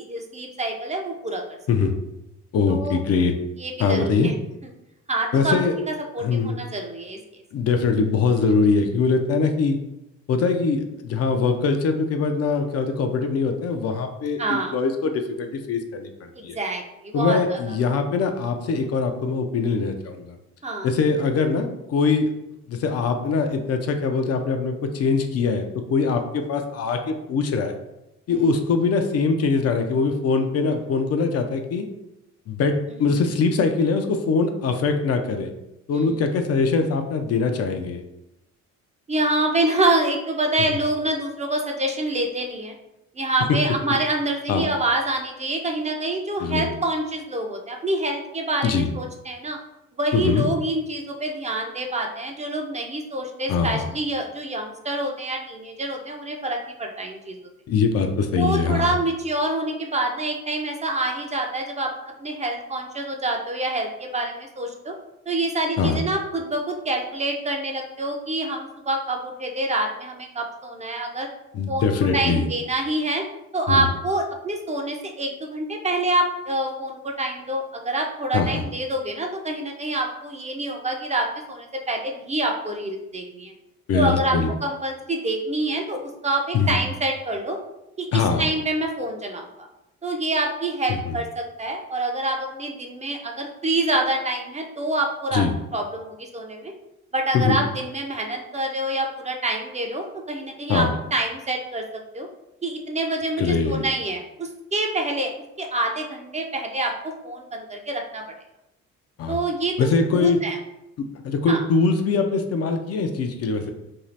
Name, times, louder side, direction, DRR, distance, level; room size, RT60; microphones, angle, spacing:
voice 1, 0.0-1.6 2.7-3.0 3.6-4.3 5.1-7.2 14.4-14.8 16.3-17.6 20.6-20.9 28.3-28.5 35.9-36.1 39.1-42.7 43.1-49.6 49.9-57.4 58.4-61.9 62.2-64.9 65.3-71.3 71.7-71.8 72.1-73.2 73.5-83.5 83.9-87.6 88.0-89.7 90.0-95.4 95.7-96.7 97.1-101.8 102.1-102.3 102.6-105.3 105.6-108.2 109.3-109.8 110.1-110.6 111.5-111.6, right 2 dB, 25° right, 3 dB, 0.4 m, -26 dB
voice 2, 2.5-3.3 3.8-4.3 5.3-5.8 6.2-6.6 7.5-9.8 10.3-16.6 17.1-20.4 20.8-22.3 22.7-27.7 28.3-31.9 32.5-35.5 35.9-38.0 43.5-43.6 44.5-44.7 46.4-46.7 48.6-48.9 50.1-50.5 53.5-53.9 57.7-58.9 65.8-66.0 71.5-72.5 73.7-73.9 78.3-78.6 83.9-84.5 86.5-86.8 88.1-88.5 90.9-91.2 95.3-95.5 97.3-97.6 100.7-100.9 103.4-103.9 109.2-109.4 109.8-110.4 111.0-113.7, left 4 dB, 55° left, 6 dB, 0.4 m, -22 dB
2.6 x 2.3 x 3.2 m, 0.90 s
cardioid pair, 90°, 30 cm